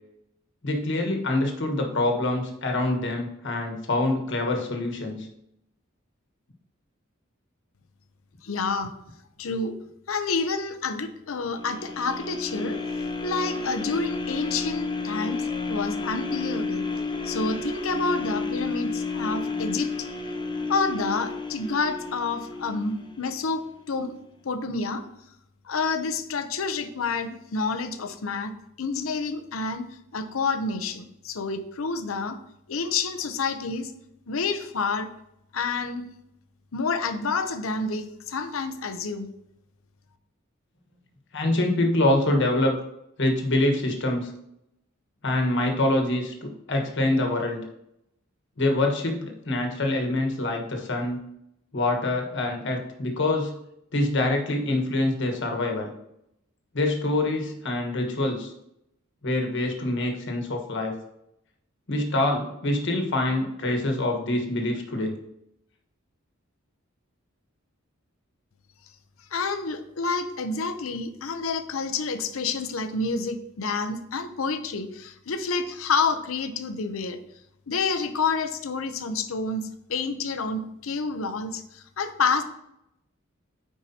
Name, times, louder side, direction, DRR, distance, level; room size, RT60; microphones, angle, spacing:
voice 1, 0.6-5.3 41.3-42.7 43.2-44.3 45.2-47.6 48.6-51.2 51.7-53.6 53.9-55.9 56.7-58.5 59.2-61.0 61.9-65.2, left 2 dB, 65° left, 3 dB, 1.4 m, -25 dB
voice 2, 8.4-8.9 9.4-9.7 10.1-12.8 13.2-16.9 17.2-20.1 20.7-24.1 24.4-25.0 25.6-28.5 28.8-29.9 30.1-32.4 32.7-33.9 34.3-35.1 35.5-36.0 36.7-39.3 69.3-77.2 77.7-79.6 79.9-82.4, left 4 dB, 80° left, 8 dB, 0.7 m, -28 dB
sound 1, 11.6-23.7 24.1-24.2, left 3 dB, 20° left, 0.7 m, -31 dB
9.3 x 4.7 x 2.8 m, 0.80 s
head